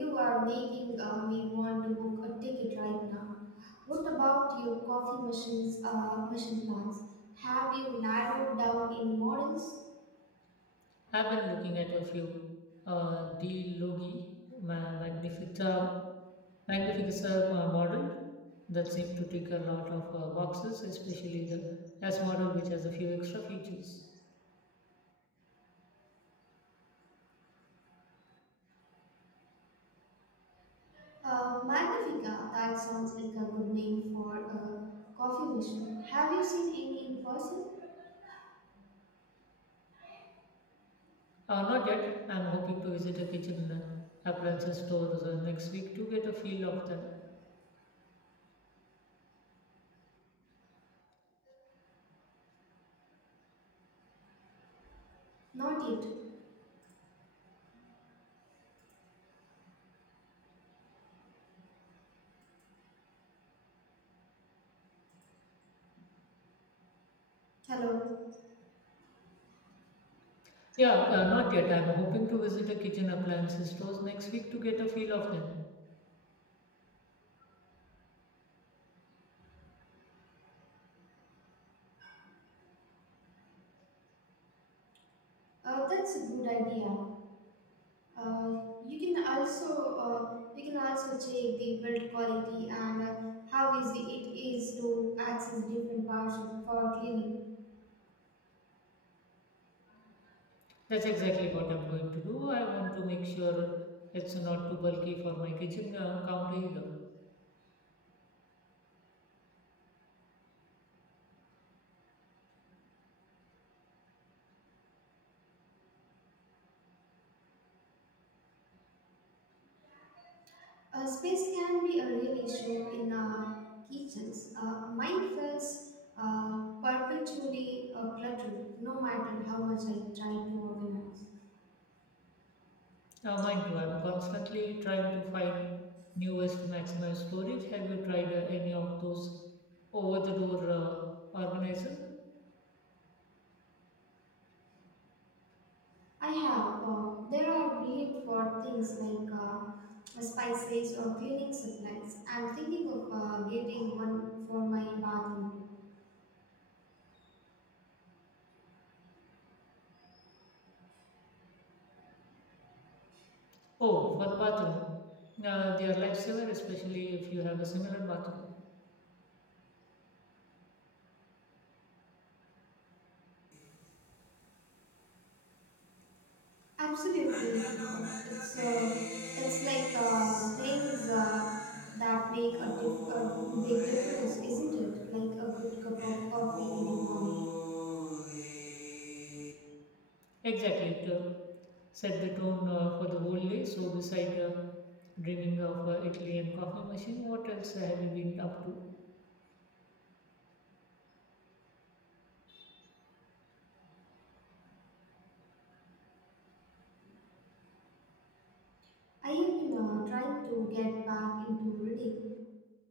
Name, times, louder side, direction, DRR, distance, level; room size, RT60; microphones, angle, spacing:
voice 1, 0.0-3.3 3.6-6.9 7.4-9.7 31.0-38.4 40.0-40.2 55.5-56.0 67.7-68.0 82.0-82.2 85.6-87.0 88.2-88.5 88.8-90.2 90.5-93.1 93.5-97.3 119.9-120.0 120.5-123.6 123.9-125.8 126.2-126.6 126.8-131.1 146.2-149.6 150.1-155.6 176.8-178.1 178.4-178.9 179.4-187.4 209.2-212.2, right 1 dB, 45° right, 1 dB, 7.2 m, -34 dB
voice 2, 11.1-12.4 12.9-14.2 14.5-15.9 16.7-18.1 18.7-21.6 22.0-24.0 41.5-43.8 44.2-47.1 70.8-75.5 100.9-103.7 104.1-106.9 133.2-135.6 136.1-139.3 139.9-141.0 141.3-142.0 163.8-164.8 165.3-168.5 190.4-191.2 191.9-194.5 195.2-198.8 202.5-202.7, left 1 dB, 45° left, 0 dB, 7.4 m, -34 dB
sound 1, 173.5-173.9 174.1-174.2 176.9-185.2 185.5-189.5, left 1 dB, 10° left, 4.6 m, -43 dB
29.5 x 26.5 x 4.2 m, 1.1 s
head